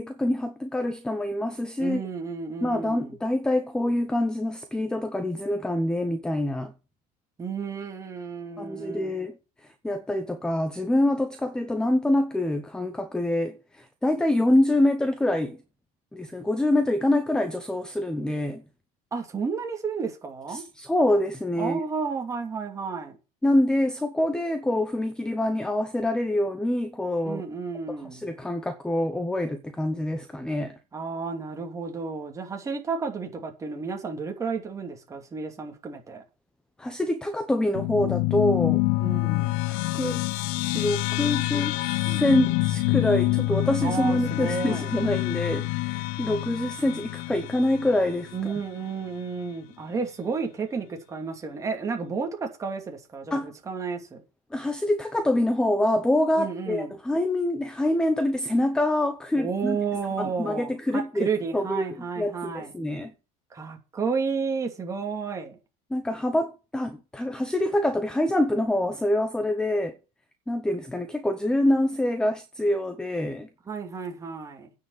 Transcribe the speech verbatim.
正確に張ってかる人もいますし、うんうんうん、まあだ、だいたいこういう感じのスピードとかリズム感でみたいな感じでやったりとか、自分はどっちかっていうとなんとなく感覚でだいたいよんじゅうメートルくらいですね、ごじゅうメートルいかないくらい助走するんで。あ、そんなにするんですか？そうですね。ああ、はいはいはい。なんでそこでこう踏切板に合わせられるようにこう、うんうん、走る感覚を覚えるって感じですかね。ああ、なるほど。じゃあ走り高跳びとかっていうの皆さんどれくらい飛ぶんですか？すみれさんも含めて。走り高跳びの方だと、うん、ひゃくろくじゅっセンチくらい、ちょっと私そんなに強い選手じゃないんで、ろくじゅっセンチいくかいかないくらいですか。うんうん、あれすごいテクニック使いますよね。え、なんか棒とか使うやつですか？じゃあ使わないやつ。走り高跳びの方は棒があって、うんうん、背面背面跳びって背中をくる曲げてくるって飛ぶやつですね。かっこいい、すごい。なんか幅た走り高跳びハイジャンプの方はそれはそれでなんていうんですかね、結構柔軟性が必要で、はいはいはい。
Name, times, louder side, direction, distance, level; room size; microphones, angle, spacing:
voice 1, 0.0-2.0 2.6-6.7 8.6-9.4 9.8-15.6 16.1-18.6 20.5-21.8 23.4-27.4 27.9-30.7 36.8-38.8 39.7-40.2 40.7-48.5 53.3-53.5 54.5-59.8 60.2-61.3 61.5-63.1 65.9-70.0 70.5-73.5, left 1 dB, 5° left, 0.9 m, -25 dB
voice 2, 1.8-3.1 7.4-9.1 19.1-20.6 21.6-23.2 27.2-28.3 30.9-36.2 39.0-39.6 43.8-44.9 48.3-54.2 56.3-56.9 59.4-60.7 61.1-62.7 63.5-65.6 73.7-74.7, right 5 dB, 15° right, 2.7 m, -32 dB
sound 1, 37.7-48.5, left 20 dB, 55° left, 0.7 m, -27 dB
9.5 x 6.7 x 7.1 m
supercardioid pair, 150°, 19 cm